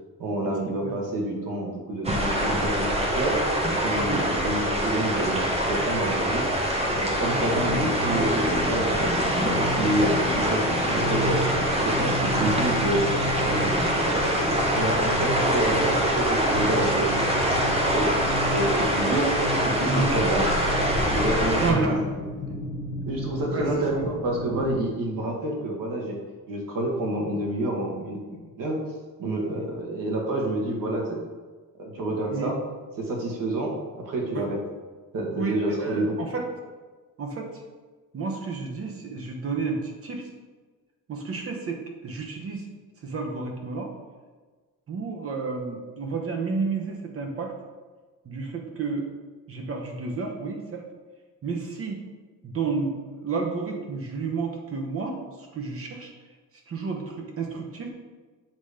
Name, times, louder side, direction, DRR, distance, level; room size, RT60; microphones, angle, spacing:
voice 1, 0.2-3.4 3.8-6.5 6.9-9.0 9.4-11.5 11.8-13.0 13.4-19.3 19.6-20.5 21.0-22.0 23.1-26.2 26.5-28.8 29.2-31.2 31.8-32.6 33.0-34.6 35.1-36.1, right 1 dB, 75° right, 0 dB, 1.5 m, -28 dB
sound 1, 2.0-21.7, equal, 20° right, 0.8 m, -24 dB
sound 2, 7.4-24.8, left 1 dB, 65° left, 0.8 m, -33 dB
voice 2, 21.6-22.0 23.5-24.1 29.5-29.6 32.3-32.6 34.3-34.5 35.4-36.5 37.2-37.6 38.1-40.3 41.1-42.7 43.0-43.9 44.9-47.5 48.2-49.1 49.5-50.8 51.4-52.0 52.4-55.2 55.5-56.1 56.7-57.9, right 4 dB, 40° right, 1 dB, 1.0 m, -31 dB
7.4 x 3.0 x 4.9 m, 1.4 s
wide cardioid pair, 180°, 33 cm